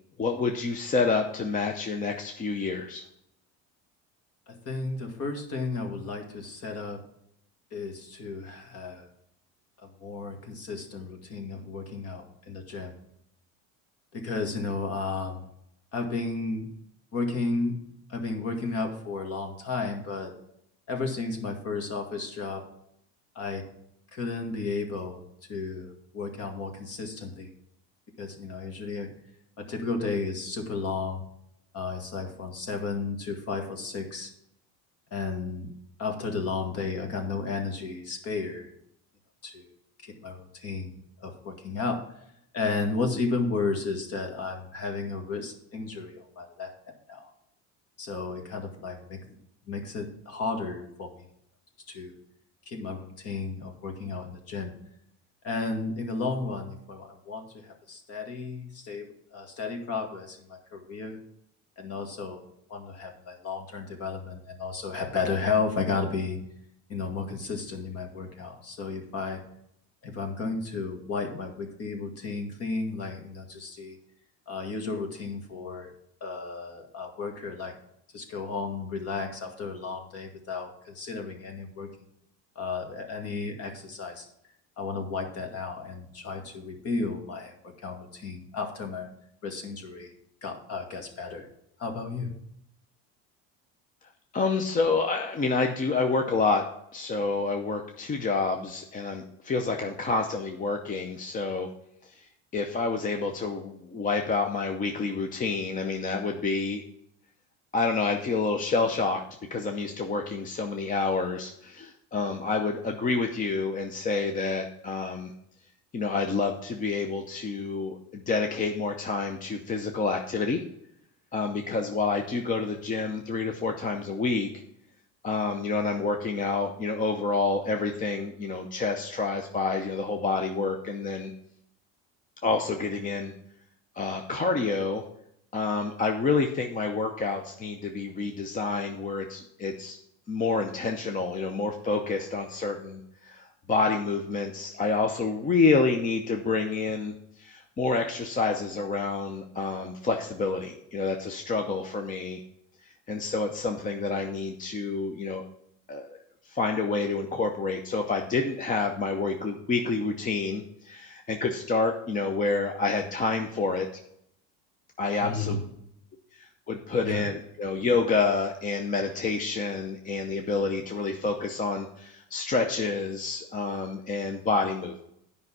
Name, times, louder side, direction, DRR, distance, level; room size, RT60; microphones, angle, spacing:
voice 1, 0.2-3.0 94.3-96.7 96.9-101.7 102.0-106.8 107.7-109.2 109.5-115.3 115.9-120.6 121.3-124.5 125.2-131.3 132.4-133.3 133.9-135.0 135.5-140.0 140.3-152.4 152.8-155.4 155.9-156.2 156.4-164.0 165.0-165.6 166.4-175.0, left 4 dB, 25° left, 5 dB, 0.7 m, -28 dB
voice 2, 4.5-7.0 7.7-9.1 9.8-13.0 14.1-15.5 15.9-16.7 17.1-17.8 18.1-20.3 20.9-22.6 23.4-23.6 24.1-25.2 25.5-27.5 28.2-29.1 29.6-31.2 31.7-34.3 35.1-35.7 36.0-38.7 39.4-39.7 40.0-42.0 42.5-46.7 47.1-47.3 48.0-49.2 49.7-51.2 51.9-52.2 52.7-54.7 55.4-61.2 61.8-62.4 62.7-66.4 66.9-69.4 70.0-74.0 74.5-75.9 76.2-77.7 78.1-81.9 82.6-84.3 84.8-87.5 87.8-89.1 89.4-90.1 90.4-91.5 91.8-92.3 165.2-165.6 167.0-167.3, left 4 dB, 45° left, 4 dB, 2.0 m, -33 dB
9.4 x 5.4 x 6.1 m, 0.75 s
cardioid pair, 130°, 34 cm